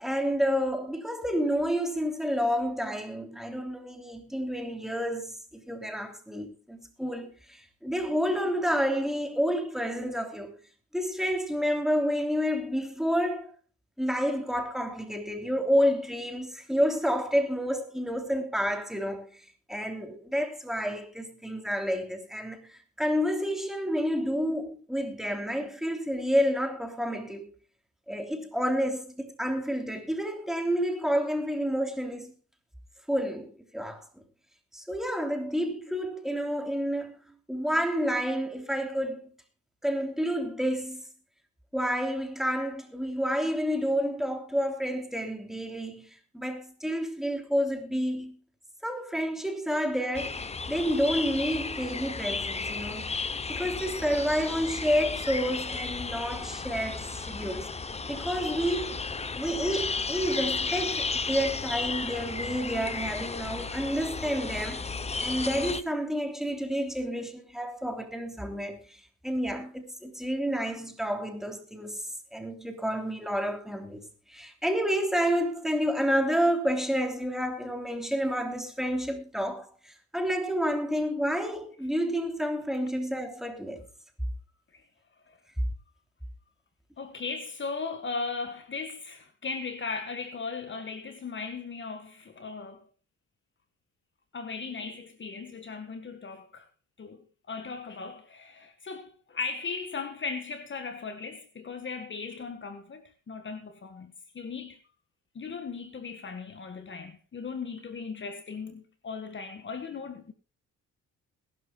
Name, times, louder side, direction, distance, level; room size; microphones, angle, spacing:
voice 1, 0.0-10.6 10.9-13.5 14.0-19.4 19.7-27.4 28.1-32.3 33.1-34.0 34.7-37.2 37.5-39.3 39.8-41.1 41.7-46.1 46.3-48.4 48.8-57.7 58.1-59.1 59.3-69.0 69.2-72.0 72.3-74.0 74.3-83.8, equal, ahead, 3.2 m, -29 dB
sound 1, 50.1-65.8, left 4 dB, 20° left, 0.9 m, -34 dB
voice 2, 87.0-92.9 94.3-96.7 97.0-104.8 105.4-110.3, left 4 dB, 40° left, 1.7 m, -37 dB
21.5 x 12.0 x 2.4 m
cardioid pair, 90°, 30 cm